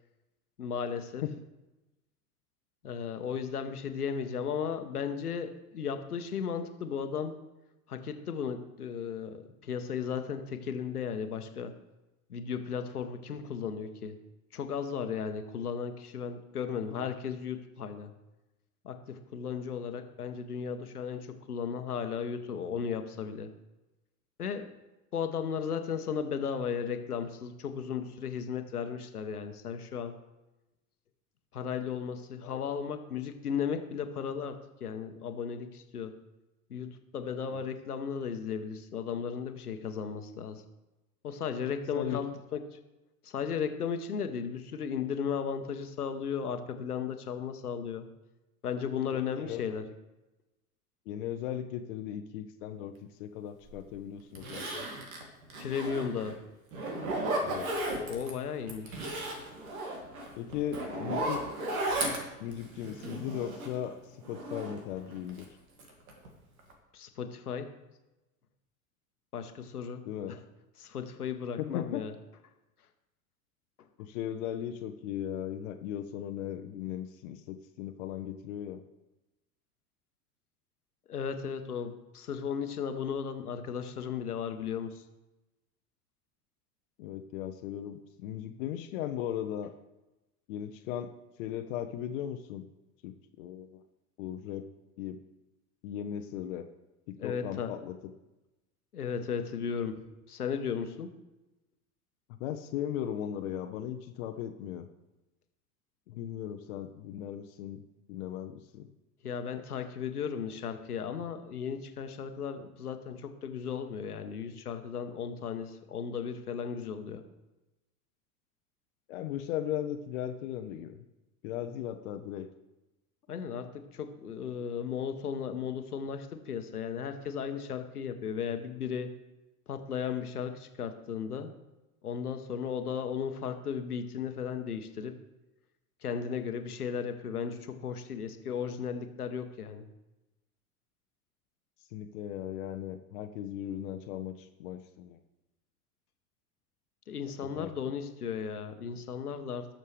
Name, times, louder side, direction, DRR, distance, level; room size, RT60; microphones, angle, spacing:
voice 1, 0.6-1.2 2.8-7.3 7.9-11.7 12.3-14.1 14.5-18.1 18.8-23.5 24.4-24.7 25.1-30.2 31.5-36.1 36.7-40.6 41.2-42.6 43.2-48.1 48.6-49.8 55.6-56.3 58.1-59.0 66.9-67.7 69.3-70.4 70.8-72.1 81.1-85.0 97.2-97.7 98.9-100.0 100.3-101.1 109.2-117.2 123.3-129.1 129.7-131.5 132.0-135.1 136.0-139.9 147.1-149.7, left 7 dB, 80° left, 7 dB, 1.2 m, -35 dB
voice 2, 49.1-49.8 51.1-52.9 53.2-54.9 57.4-57.7 60.4-61.4 62.4-64.0 64.3-65.5 70.0-70.3 71.6-72.0 74.0-78.8 87.0-89.7 90.5-91.1 91.4-92.6 93.0-93.8 94.2-94.7 95.0-95.2 95.8-96.7 97.1-97.9 102.4-104.9 106.1-107.8 108.1-108.9 119.1-121.0 121.4-122.5 141.9-145.2 147.4-147.7, left 10 dB, 55° left, 6 dB, 0.9 m, -37 dB
Zipper (clothing), 53.7-53.8 54.3-56.3 56.7-58.3 58.7-63.8 64.2-65.4 65.8-66.3 66.6-66.7, right 1 dB, 70° right, 2.4 m, -35 dB
19.0 x 6.6 x 3.4 m, 1.0 s
figure-of-eight pair, 85°, 44 cm